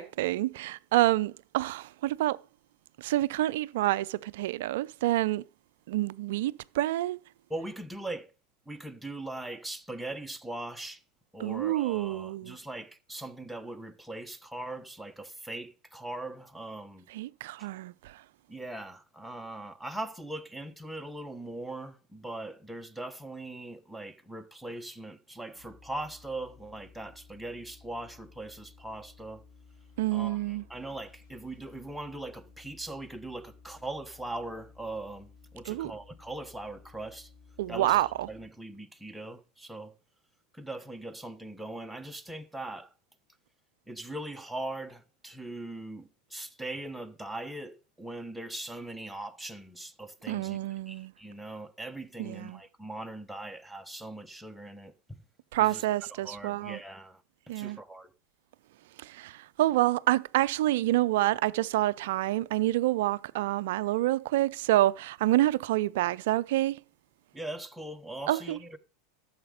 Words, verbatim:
thing. Um, oh, what about, so we can't eat rice or potatoes, then wheat bread? Well, we could do like, we could do like spaghetti squash, or uh, just like something that would replace carbs, like a fake carb. Um, fake carb. Yeah, uh, I have to look into it a little more, but there's definitely like replacements, like for pasta, like that spaghetti squash replaces pasta. Mm. Um, I know, like if we do, if we want to do like a pizza, we could do like a cauliflower. Uh, what's Ooh. it called? A cauliflower crust. That wow. would technically be keto, so could definitely get something going. I just think that it's really hard to stay in a diet when there's so many options of things mm. you can eat, you know? Everything yeah. in, like, modern diet has so much sugar in it. Processed as hard. well. Yeah, it's yeah. super hard. Oh, well, I, actually, you know what? I just saw the time. I need to go walk uh, Milo real quick, so I'm going to have to call you back. Is that okay? Yeah, that's cool. Well, I'll okay. see you later.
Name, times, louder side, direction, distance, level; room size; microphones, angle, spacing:
voice 1, 0.0-2.4 3.0-5.4 5.9-7.2 11.4-12.6 17.1-17.9 30.0-30.6 35.7-35.9 37.6-38.3 50.3-51.1 52.2-52.6 55.5-56.8 57.5-57.8 59.2-59.3 59.6-66.8 68.3-68.6, right 16 dB, 65° right, 0.5 m, -27 dB
voice 2, 7.5-8.3 8.7-11.0 11.3-17.1 18.5-29.4 30.1-37.3 37.7-39.9 40.5-42.9 43.9-50.6 50.9-54.9 55.6-55.8 56.1-57.2 57.5-58.1 67.3-68.8, right 2 dB, 5° right, 1.2 m, -40 dB
sound 1, 25.5-38.4, left 5 dB, 65° left, 5.6 m, -56 dB
12.5 x 7.3 x 5.1 m
hypercardioid pair, 90°, 0 cm